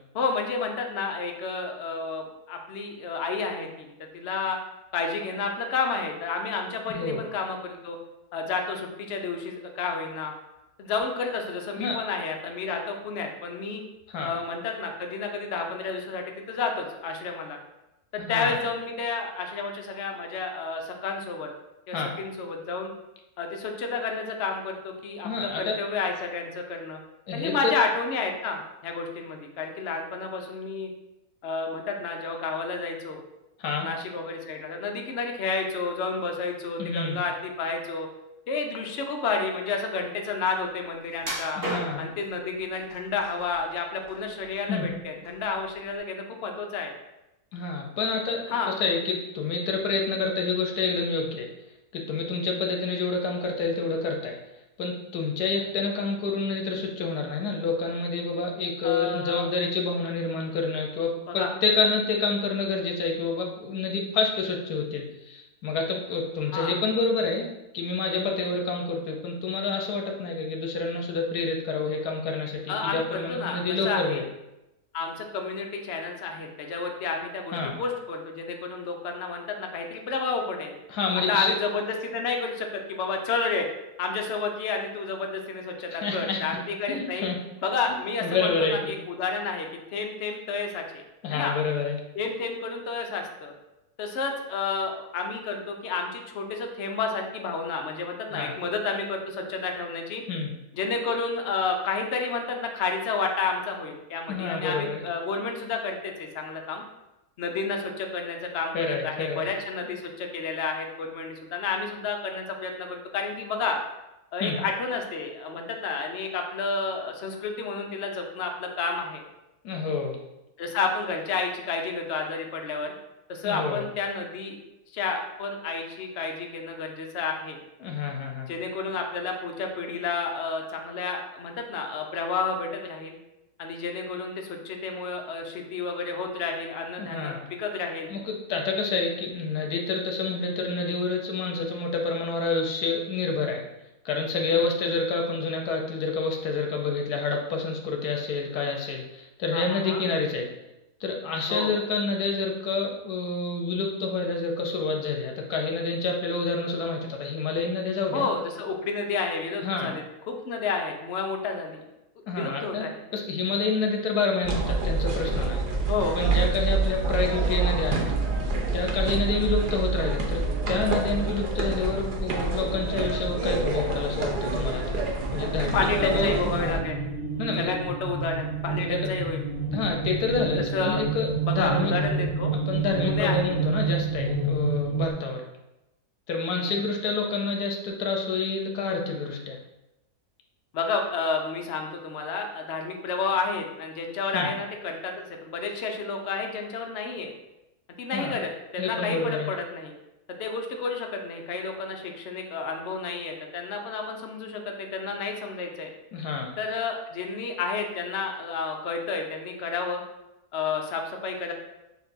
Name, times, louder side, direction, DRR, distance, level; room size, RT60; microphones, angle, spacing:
voice 1, 0.1-4.6 4.9-8.0 8.3-10.3 10.8-13.8 14.2-17.6 18.1-21.5 21.9-22.9 23.4-27.0 27.3-30.9 31.4-33.2 33.8-38.1 38.5-41.6 42.0-46.9 48.5-48.7 58.8-59.5 61.3-61.5 66.5-66.8 72.7-74.2 74.9-80.8 81.2-83.7 84.0-87.3 87.6-91.0 91.3-91.6 92.1-93.5 94.0-100.2 100.7-106.8 107.4-113.8 114.3-119.2 120.6-122.9 123.3-124.6 124.9-127.6 128.5-133.2 133.6-138.1 144.5-144.7 149.5-150.0 151.5-151.8 158.1-161.8 162.3-163.0 165.9-166.2 175.7-177.0 177.6-179.4 180.7-181.0 181.4-182.5 183.0-183.5 186.4-186.7 190.7-197.3 198.0-199.9 200.3-205.9 206.6-210.0 210.5-211.5, left 4 dB, 65° left, 2 dB, 0.7 m, -30 dB
voice 2, 6.9-7.2 11.8-12.0 14.1-14.3 18.3-18.6 21.9-22.1 25.2-25.7 27.3-27.8 33.6-33.9 36.8-37.2 41.6-42.0 44.7-44.9 47.5-48.4 48.8-51.5 51.9-54.4 54.8-67.5 67.7-74.2 77.5-77.8 80.9-81.5 86.0-86.4 86.9-87.4 88.2-88.8 91.2-92.0 98.3-98.5 100.3-100.5 104.3-105.0 108.7-109.4 114.4-114.6 119.6-120.2 123.4-123.8 127.8-128.5 137.0-137.4 138.1-143.6 144.0-150.5 151.0-158.3 159.6-159.9 162.3-162.8 163.1-165.6 166.1-168.1 168.7-175.0 175.3-176.7 177.4-177.7 178.8-179.0 179.7-181.9 182.7-185.4 186.3-189.6 194.3-194.5 198.1-198.4 198.8-199.5 206.1-206.5, left 4 dB, 80° left, 2 dB, 1.2 m, -28 dB
sound 1, 41.2-42.2 42.9-43.6 44.0-44.9 45.2-45.4 46.0-46.1, right 1 dB, 20° right, 0.6 m, -34 dB
sound 2, 164.4-176.8, right 3 dB, 80° right, 0.4 m, -27 dB
sound 3, 175.7-185.1, right 4 dB, 45° right, 1.0 m, -29 dB
6.4 x 2.6 x 2.5 m, 0.93 s
omnidirectional pair, 1.6 m